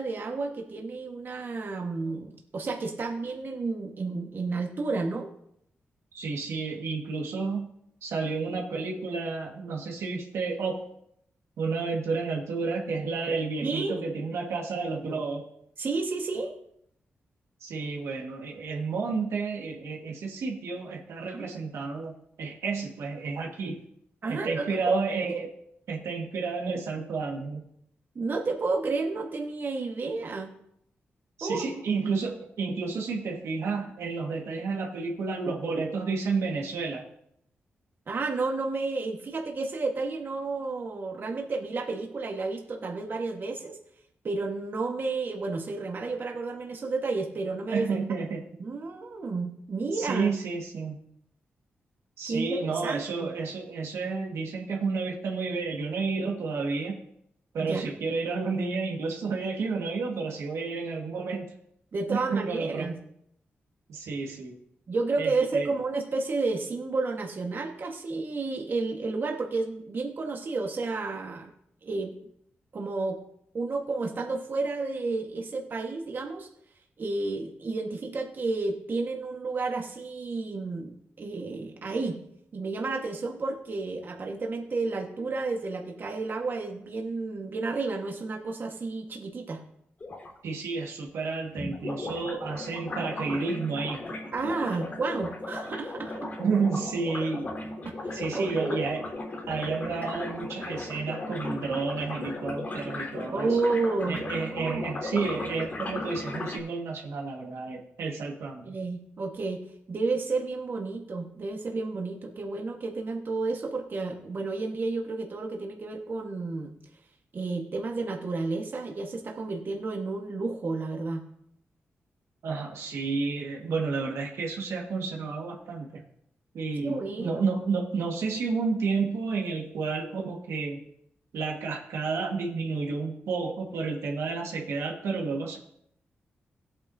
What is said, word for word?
de agua que tiene una, mm, o sea, que está bien en, en, en altura, ¿no? Sí, sí, incluso salió en una película, no sé si viste Up, una aventura en altura, que es la del viejito que Sí, tiene una casa de los globos. sí, sí, sí. Sí, bueno, e- el monte, e- e- ese sitio está representado, es ese, pues es aquí. Ah, Está no te inspirado puedo creer. en, está inspirado en el Salto Ángel. No te puedo creer, no tenía idea. Sí, Oh, sí, incluso, incluso si te fijas en los detalles de la película, los boletos dicen Venezuela. ah, no, no me, fíjate que ese detalle no, realmente vi la película y la he visto tal vez varias veces, pero no me, bueno, soy re mala yo para acordarme en esos detalles, pero no me había fijado. Mm, Sí, mira, sí, sí. qué Sí, no, eso, interesante. eso, eso es- dicen que es una vista muy bella. Yo no he ido todavía, pero ¿Ya? sí quiero ir algún día. Incluso todavía aquí no he ido, pero sí voy a ir en algún momento. De todas Cuando maneras, pro- Sí, sí. yo creo que debe ser como una Este, especie de símbolo nacional casi el, el lugar, porque es bien conocido, o sea, eh, como uno como estando fuera de ese país, digamos, eh, identifica que tienen un lugar así eh, ahí. Y me llama la atención porque aparentemente la altura desde la que cae el agua es bien, bien arriba, no es una cosa así chiquitita. sí, sí, es súper alta. Incluso hacen paracaidismo ahí. Ah, wow. Sí, sí, sí. Y hay- ahí han grabado muchas escenas con drones, helicópteros y todo eso. Eh, Oh. eh, eh, eh, sí, es como tú dices, es un símbolo nacional, la verdad, eh, el Salto Ángel. Eh, ok, debe ser bien bonito, debe ser bien bonito. Qué bueno que tengan todo eso porque, ah, bueno, hoy en día yo creo que todo lo que tiene que ver con eh, temas de naturaleza ya se está convirtiendo en un lujo, la verdad. Ajá, sí, eh, bueno, la verdad es que eso se ha conservado bastante. Qué Y no, bonito. no, no, no sé si hubo un tiempo en el cual como que la cascada disminuyó un poco por el tema de la sequedad, pero luego se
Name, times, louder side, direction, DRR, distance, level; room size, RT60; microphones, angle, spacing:
voice 1, 0.0-5.3 13.6-14.0 15.8-16.5 21.3-21.5 24.2-25.0 25.3-25.4 28.1-30.5 31.4-31.7 38.1-43.8 44.2-47.9 48.6-50.3 52.3-53.3 57.6-57.9 61.9-63.0 64.9-71.5 71.8-72.1 72.7-73.2 73.5-76.5 77.0-82.2 82.5-89.6 94.3-96.3 97.8-98.8 103.3-104.2 104.5-104.8 108.7-109.6 109.9-116.7 117.3-121.2 126.8-127.5, right 3 dB, 50° right, 1 dB, 1.5 m, -31 dB
voice 2, 6.1-7.7 8.0-10.8 11.6-15.4 17.6-23.8 24.3-25.5 25.9-27.6 31.4-37.0 47.7-48.4 49.9-51.0 52.2-56.9 57.5-61.5 62.1-62.9 63.9-64.6 65.2-65.7 90.4-94.0 96.4-97.5 98.1-99.0 99.5-103.6 104.1-108.7 122.4-126.0 126.5-130.8 131.3-135.6, right 4 dB, 90° right, -1 dB, 1.7 m, -31 dB
sound 1, 90.0-90.3 91.6-106.6, left 2 dB, 45° left, 3.6 m, -36 dB
16.5 x 8.7 x 2.8 m, 0.74 s
cardioid pair, 90°, 4 cm